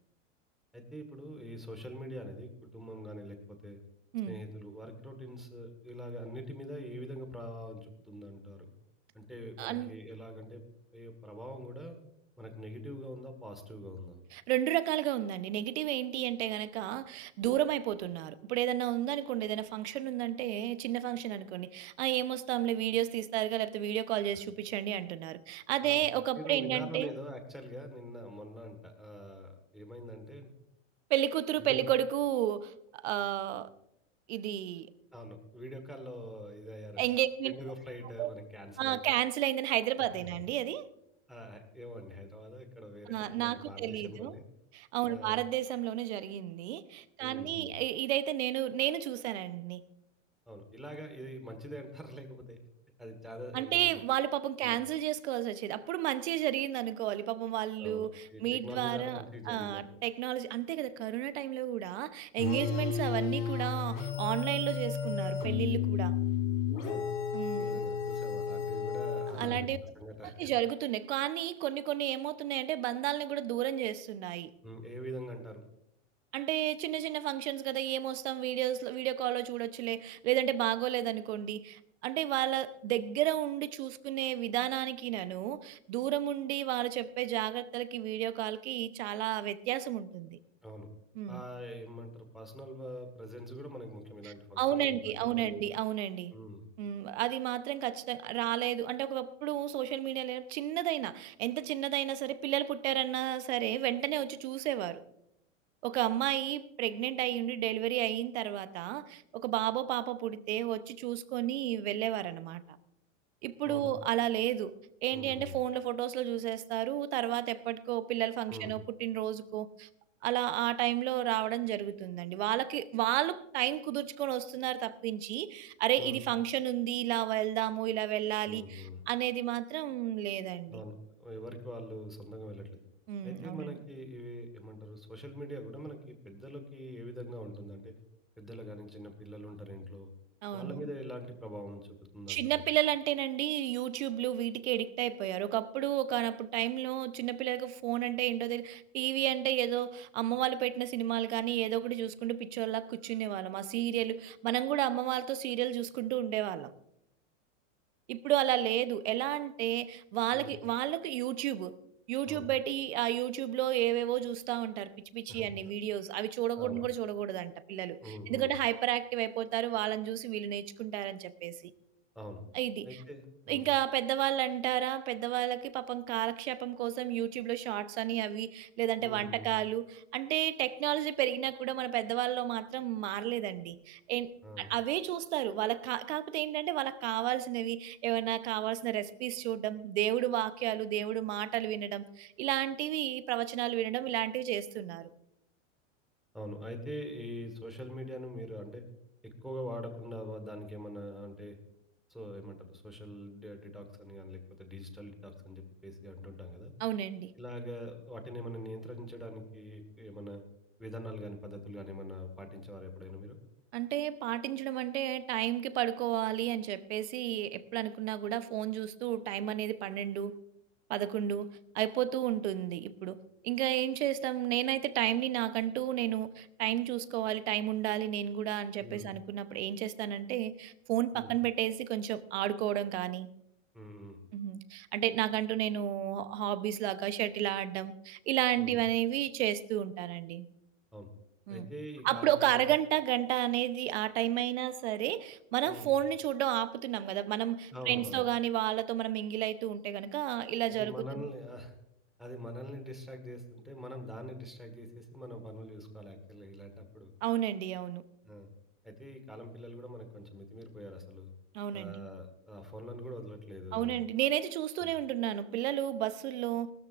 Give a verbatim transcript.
అయితే ఇప్పుడు ఈ సోషల్ మీడియా అనేది కుటుంబం గాని, లేకపోతే హ్మ్. స్నేహితులు, వర్క్ రొటీన్స్ ఇలాగ అన్నిటి మీద ఏ విధంగా ప్రభావం చూపుతుందంటారు? అంటే అన్ మనకి ఎలాగంటే ఈ ప్రభావం గూడా మనకు నెగెటివ్‌గా ఉందా? పాజిటివ్‌గా ఉందా? రెండు రకాలుగా ఉందండి. నెగెటివ్ ఏంటి అంటే గనక దూరమైపోతున్నారు. ఇప్పుడేదన్నా ఉందనుకోండి, ఏదైనా ఫంక్షన్ ఉందంటే చిన్న ఫంక్షన్ అనుకోండి. ఆ! ఏమొస్తాంలే వీడియోస్ తీస్తారుగా లేకపోతే వీడియో కాల్ చేసి చూపించండి అంటున్నారు. ఆ! అదే మీరు విన్నారో ఒకప్పుడేంటంటే లేదో యాక్చువల్‌గా నిన్న మొన్న అంట ఆహ్, ఏమైందంటే పెళ్లి కూతురు, పెళ్లి ఇద్దరు కొడుకు ఆహ్, ఇది అవును. వీడియో కాల్‌లో ఇదయ్యారంట. ఎంగేజ్‌మెంట్ ఇండిగో ఫ్లైట్ మనకి ఆ! క్యాన్సెల్ అయిపోయి. క్యాన్సిల్ అయిందని హైదరాబాదేనా అండి అది? ఆ! ఏమో అండి హైదరాబాదో ఎక్కడో వేరే ఆ! మన నాకు తెలీదు. భారతదేశంలోనే. అవును. ఆ! భారతదేశంలోనే జరిగింది. హ్మ్. కానీ హ్మ్. ఇ ఇదైతే నేను, నేను చూసానండి. అవును. ఇలాగ ఇది మంచిదే అంటారా? లేకపోతే అది చాలా అంటే ఈ వాళ్ళు పాపం హ్మ్. క్యాన్సిల్ జేసుకోవాల్సొచ్చేది. అప్పుడు మంచే జరిగిందనుకోవాలి. పాపం వాళ్ళు అవును. ఈ మీ టెక్నాలజీ ద్వారా ద్వారా మంచిగా ఆహ్, జరిగిందప్పుడు. టెక్నాలజీ అంతే కదా! కరోనా టైంలో గూడా ఎంగేజ్‌మెంట్స్ అవన్నీ కూడా ఆన్‌లైన్‌లో చేసుకున్నారు పెళ్ళిళ్ళు కూడా. అవును. హ్మ్. నిజంగా చూసాం అలాంటివి గూడా ఆహ్, అలాంటివి సంఘటన. కొన్ని జరుగుతున్నాయి. కానీ కొన్ని కొన్ని ఏమవుతున్నాయంటే బంధాలను గూడా దూరం జేస్తున్నాయి. హ్మ్. ఏ విధంగా అంటారు? అంటే చిన్న చిన్న ఫంక్షన్స్ గదా! ఏమొస్తాం వీడియోస్‌లో వీడియో కాల్‌లో చూడొచ్చులే. లేదంటే బాగోలేదనుకోండి. అంటే వాళ్ళ దగ్గర ఉండి చూసుకునే విధానానికినను, దూరముండి వాళ్ళు చెప్పే జాగ్రత్తలకి, వీడియో కాల్‌కి చాలా వ్యత్యాసం ఉంటుంది. అవును. హ్మ్. ఆహ్, ఏమంటారు పర్సనల్ వ ప్రెజెన్స్ గూడా మనకి ముఖ్యం ఇలాంటి ఫంక్షన్‌లలో అవునండి. ప్రతిసారి. అవునండి. అవునండి. హ్మ్. హ్మ్. అది మాత్రం ఖచ్చితంగా రాలేదు అంటే ఒకప్పుడు సోషల్ మీడియాలో చిన్నదైనా, ఎంత చిన్నదైనా సరే పిల్లలు పుట్టారన్నా సరే వెంటనే వచ్చి చూసేవారు. ఒక అమ్మాయి ప్రెగ్నెంట్ అయ్యుండి డెలివరీ అయిన తర్వాత, ఒక బాబో, పాపో పుడితే వచ్చి చూసుకొని వెళ్ళేవారనమాట. ఇప్పుడు అవును. అలా లేదు. ఏంటి హ్మ్. అంటే హ్మ్. ఫోన్‌లో, ఫోటోస్‌లో చూసేస్తారు. తర్వాత ఎప్పటికో పిల్లల హ్మ్. ఫంక్షనో, పుట్టినరోజుకో అలా ఆ టైంలో రావడం జరుగుతుందండి. వాళ్ళకి వాళ్ళు టైం కుదుర్చుకొని వస్తున్నారు తప్పించి, అరే! ఇది హ్మ్. ఫంక్షన్ ఉంది. ఇలా వెళ్దాము, ఇలా వెళ్ళాలి హ్మ్. హ్మ్. అనేది మాత్రం లేదండి. అవును. ఎవరికి వాళ్ళు సొంతంగా వెళ్ళట్లేదు. హ్మ్. అయితే అవునండి. మనకి ఇవి ఏమంటారు సోషల్ మీడియా గూడా మనకి పెద్దలకి ఏ విధంగా ఉంటుందంటే, పెద్దలు గాని, చిన్న పిల్లలుంటారు ఇంట్లో. వాళ్ళ అవును. మీద ఎలాంటి ప్రభావం చిన్న చూపుతుందంటారు? పిల్లలంటేనండి యూట్యూబ్‌లు వీటికి అడిక్ట్ అయిపోయారు. ఒకప్పుడు ఒకానప్పుడు టైంలో చిన్న పిల్లలకి ఫోన్ అంటే ఏంటో తెలి టీవీ అంటే ఏదో అమ్మ వాళ్ళు పెట్టిన సినిమాలు కానీ ఏదో ఒకటి చూసుకుంటూ పిచ్చోళ్ళలాగా కూర్చునేవాళ్ళం. ఆ సీరియల్ మనం గూడా అమ్మ వాళ్ళతో సీరియల్ చూసుకుంటూ ఉండేవాళ్ళం. ఇప్పుడు అలా లేదు. ఎలా అంటే వాళ్ళకి హ్మ్. వాళ్ళకి యూట్యూబ్. యూట్యూబ్ అవును. పెట్టి ఆ యూట్యూబ్‌లో ఏవేవో చూస్తా ఉంటారు. పిచ్చి పిచ్చియి అన్ని వీడియోస్. అవి చూడకూడనివి అవును. కూడా చూడకూడదంట పిల్లలు. హ్మ్. హ్మ్. ఎందుకంటే హైపర్ యాక్టివ్ అయిపోతారు. వాళ్ళని చూసి వీళ్ళు నేర్చుకుంటారని చెప్పేసి. అవును. ఇది. అయితే హ్మ్. ఇంకా పెద్దవాళ్ళంటారా, పెద్దవాళ్ళకి పాపం కాలక్షేపం కోసం యూట్యూబ్‌లో షార్ట్స్ అని అవి లేదంటే హ్మ్. హ్మ్. వంటకాలు అంటే టెక్నాలజీ పెరిగినా కూడా మన పెద్దవాళ్ళలో మాత్రం మారలేదండి. ఎన్ ఆ! అవే చూస్తారు. వాళ్ళకి కా కాకపోతే ఏంటంటే వాళ్ళకి కావాల్సినవి ఏవన్నా కావాల్సిన రెసిపీస్ చూడడం, దేవుడు వాక్యాలు, దేవుడు మాటలు వినడం, ఇలాంటివి ప్రవచనాలు వినడం ఇలాంటివి చేస్తున్నారు. అవును. అయితే ఈ సోషల్ మీడియాను మీరు అంటే ఎక్కువగా వాడకుండా వ దానికేమన్నా అంటే సో ఏమంటారు సోషల్ డి డిటాక్స్ అని గాని, లేకపోతే డిజిటల్ డిటాక్స్ అని చెప్పేసి అంటుంటాం గదా! అవునండి. ఇలాగా వాటినేమన్నా నియంత్రించడానికి ఏమన్నా విధానాలు గాని, పద్ధతులు గాని ఏమన్నా పాటించేవారా ఎప్పుడైనా మీరు? అంటే పాటించడం అంటే టైంకి పడుకోవాలి అని చెప్పేసి ఎప్పుడనుకున్నా గూడా ఫోను జూస్తూ టైం అనేది పన్నెండు, పదకొండు అయిపోతూ ఉంటుంది ఇప్పుడు. ఇంకా ఏం చేస్తాం నేనైతే టైంని నాకంటూ నేను టైం చూసుకోవాలి, టైం ఉండాలి నేను గూడా అని చెప్పేసి హ్మ్. అనుకున్నప్పుడు ఏం చేస్తానంటే ఫోను హ్మ్. పక్కన పెట్టేసి కొంచెం ఆడుకోవడం కానీ హ్మ్. హ్మ్. హుహు. అంటే నాకంటూ నేను హాబీస్‌లాగా షటిల్ ఆడడం హ్మ్. ఇలాంటివనేవి చేస్తూ ఉంటానండి. అవును. హ్మ్. అయితే ఈ అప్పుడు ఒక కాలంలో అరగంట, గంట అనేది ఆ టైమయినా సరే, మనం హ్మ్. ఫోన్‌ని చూడడం ఆపుతున్నాం గదా! మనం అవును. ఫ్రెండ్స్‌తో అవును. గాని, వాళ్ళతో మనం మింగిల్ అయితూ ఉంటే గనక ఇలా అది జరుగుతుంది. మనల్ని ఆహ్, అది మనల్ని డిస్ట్రాక్ట్ జేస్తుంటే, మనం దాన్ని డిస్ట్రాక్ట్ జేసేసి మనం పనులు జూసుకోవాలి యాక్చువల్‌గా ఇలాంటప్పుడు. అవునండి. అవును. ఆ! అయితే ఈ కాలం పిల్లలు గూడా మనకు కొంచెం మితిమీరిపోయారసలు. అవునండి. ఆహ్, ఆ ఫోన్‌లను గూడా వదలట్లేదు. అవునండి. నేనైతే చూస్తూనే హ్మ్. ఉంటున్నాను. పిల్లలు బస్సుల్లో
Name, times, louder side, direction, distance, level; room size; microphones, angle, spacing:
voice 1, 0.7-3.8 4.3-8.7 9.1-10.6 10.9-12.0 12.4-14.2 24.3-24.4 25.8-26.0 26.3-30.5 31.6-31.8 35.1-37.0 37.4-39.0 40.2-40.3 41.3-44.4 45.1-45.4 47.2-47.7 50.5-52.6 53.0-54.0 54.6-54.8 57.8-60.0 66.8-67.1 67.5-70.5 74.6-75.6 90.6-90.9 91.3-95.6 96.3-96.7 113.6-113.9 115.1-115.6 118.5-118.7 126.0-126.2 128.5-129.0 130.7-132.8 133.2-137.9 138.4-140.1 140.5-142.6 160.3-160.6 162.3-162.5 165.3-165.5 166.6-166.8 168.0-168.5 172.1-172.4 172.8-173.7 179.0-179.5 184.4-184.7 196.3-198.8 199.2-201.6 202.1-206.7 207.3-210.4 210.8-213.4 228.8-229.1 231.1-231.3 233.7-234.2 238.6-238.8 240.9-241.1 241.5-242.7 245.6-245.9 247.7-248.2 250.7-251.7 252.2-257.1 258.2-258.5 258.8-261.3 261.7-264.0 264.8-264.9, equal, ahead, 1.6 m, -44 dB
voice 2, 9.6-9.9 14.3-27.1 31.1-33.7 34.3-34.9 37.0-37.5 38.2-38.3 38.8-40.9 43.1-44.4 44.7-49.8 53.5-66.2 67.3-67.8 69.3-69.8 70.4-74.5 76.3-90.4 91.2-91.4 94.2-96.3 96.8-105.0 105.8-112.6 113.4-114.7 115.0-119.9 120.2-130.8 133.1-133.8 140.4-140.9 142.3-156.7 158.1-161.8 162.1-171.7 172.5-172.9 173.5-195.1 206.8-207.3 213.7-220.4 220.9-223.2 223.4-233.3 234.3-240.5 241.5-241.7 242.0-251.0 257.2-258.0 261.5-262.1 263.7-266.7, right 13 dB, 60° right, 0.9 m, -32 dB
sound 1, 62.4-69.8, left 8 dB, 70° left, 3.3 m, -33 dB
18.5 x 13.0 x 2.6 m
supercardioid pair, 150°, 38 cm